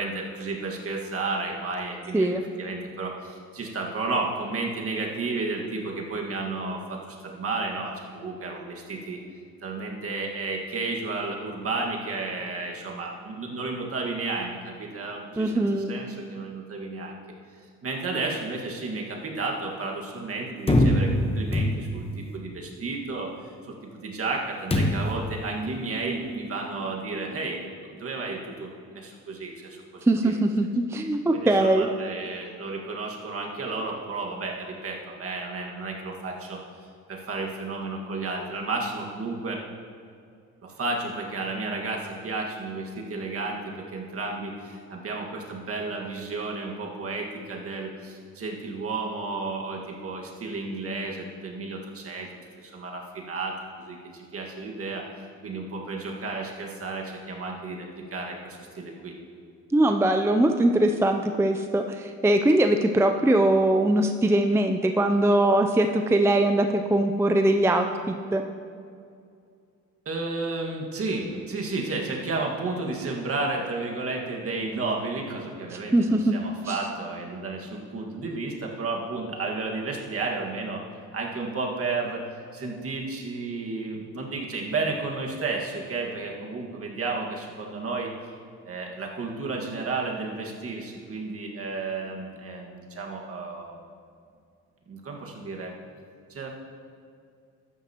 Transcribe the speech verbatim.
così per scherzare, mai quindi Sì. effettivamente però ci sta. Però no, commenti negativi del tipo che poi mi hanno fatto star male, no, cioè comunque erano vestiti talmente, ehm, casual, urbani che insomma n non li notavi neanche, capito? Erano così senza Mh-mh. senso che non li notavi neanche. Mentre adesso invece sì, mi è capitato paradossalmente di ricevere complimenti sul tipo di vestito, sul tipo di giacca, tant'è che a volte anche i miei mi vanno a dire: "Ehi, dove vai tutto messo così?" In senso positivo. Quindi Okay. insomma, ehm, lo riconoscono anche loro, però vabbè, ripeto, a me non è non è che lo faccio per fare il fenomeno con gli altri. Al massimo comunque lo faccio perché alla mia ragazza piacciono i vestiti eleganti, perché entrambi abbiamo questa bella visione un po' poetica del gentiluomo tipo stile inglese del milleottocento, tutto insomma raffinato, così che ci piace l'idea, quindi un po' per giocare e scherzare cerchiamo anche di replicare questo stile qui. Ah, bello, molto interessante questo. E quindi avete proprio uno stile in mente quando sia tu che lei andate a comporre degli outfit? Uhm, sì, sì, sì, cioè cerchiamo appunto di sembrare, tra virgolette, "dei nobili", cosa che ovviamente non siamo affatto e da nessun punto di vista, però appunto a livello di vestiario almeno anche un po' per sentirci, non di cioè bene con noi stessi, okay, perché comunque vediamo che secondo noi, ehm, la cultura generale del vestirsi, quindi, ehm, ehm, diciamo, uhm, come posso dire, cioè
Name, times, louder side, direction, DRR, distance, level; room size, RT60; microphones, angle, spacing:
voice 1, 0.0-2.3 2.6-9.2 9.6-15.6 15.9-17.1 17.8-23.3 23.6-30.4 31.3-36.6 37.1-39.6 40.6-52.3 52.6-55.1 55.4-59.1 70.1-80.8 81.1-82.2 82.5-88.1 88.7-93.9 94.9-95.7 96.3-96.5, right 3 dB, 50° right, 0 dB, 1.8 m, -32 dB
voice 2, 15.4-15.9 30.1-31.9 59.7-68.4 75.9-76.4 76.7-76.8, right 1 dB, 10° right, 5 dB, 0.4 m, -22 dB
sound 1, 20.7-22.2 24.7-25.3, left 1 dB, 20° left, 1.1 m, -23 dB
13.0 x 9.9 x 2.9 m, 2.3 s
cardioid pair, 90°, 30 cm